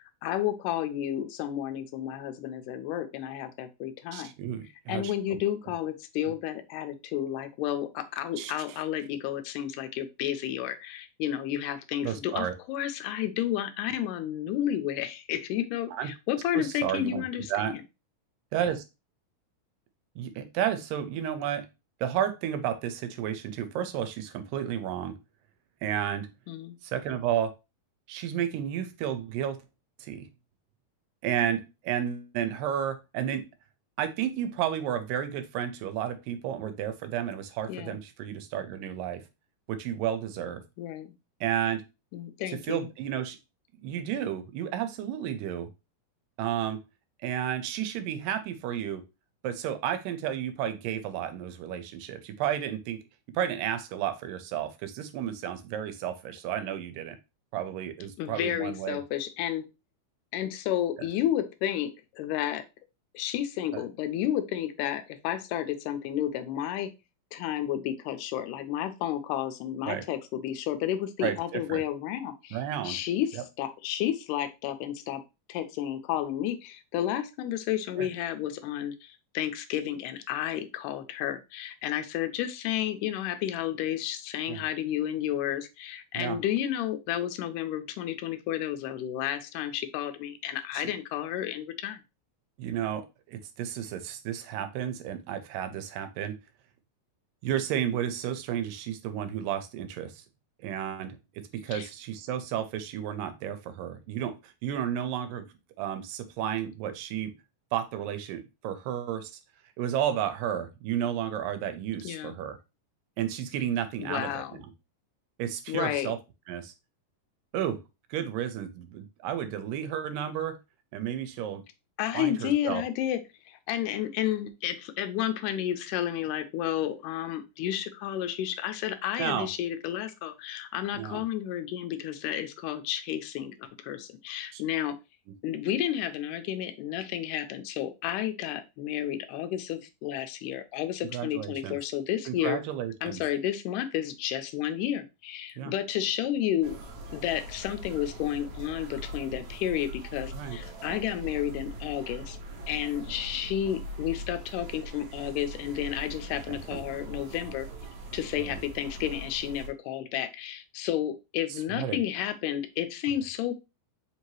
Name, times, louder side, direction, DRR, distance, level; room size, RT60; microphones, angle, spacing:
voice 1, 0.2-4.3 4.9-17.8 26.5-26.8 37.7-38.0 40.8-41.1 42.1-42.9 58.2-59.7 60.3-62.6 63.1-66.9 67.3-75.2 75.5-92.0 101.7-101.9 112.0-112.4 114.0-114.5 115.7-116.1 122.0-123.2 123.5-135.0 135.4-142.6 143.0-146.8 147.1-152.4 152.7-157.7 158.1-163.5, left 11 dB, 80° left, 8 dB, 2.1 m, -31 dB
voice 2, 4.1-5.1 8.4-8.5 12.0-12.5 15.9-16.1 16.6-17.2 17.5-17.7 18.5-18.8 20.2-21.7 22.0-25.2 25.8-26.3 26.8-27.6 28.1-29.6 30.0-30.3 31.2-33.5 34.0-39.2 39.7-40.6 41.4-41.8 42.5-43.4 43.8-45.7 46.4-46.8 47.2-49.0 49.4-53.0 53.3-57.2 57.5-59.0 63.7-63.8 69.9-70.0 71.2-71.8 72.5-73.0 73.3-73.4 78.0-78.1 84.5-84.6 86.1-86.4 90.7-90.8 92.6-96.4 97.4-100.2 100.6-105.4 105.8-107.3 107.7-109.3 109.8-112.6 113.2-114.7 115.4-116.2 116.5-116.7 117.5-117.8 118.1-120.6 120.9-121.6 122.1-122.8 129.2-129.5 130.9-131.2 134.5-134.6 141.0-141.8 142.3-143.2 145.6-145.7 150.3-150.6 156.5-156.8 158.5-158.6 161.7-162.0, right 10 dB, 85° right, 9 dB, 2.3 m, -32 dB
sound 1, 146.6-159.7, right 1 dB, 65° right, 1.7 m, -41 dB
5.2 x 2.8 x 3.0 m, 0.26 s
omnidirectional pair, 3.8 m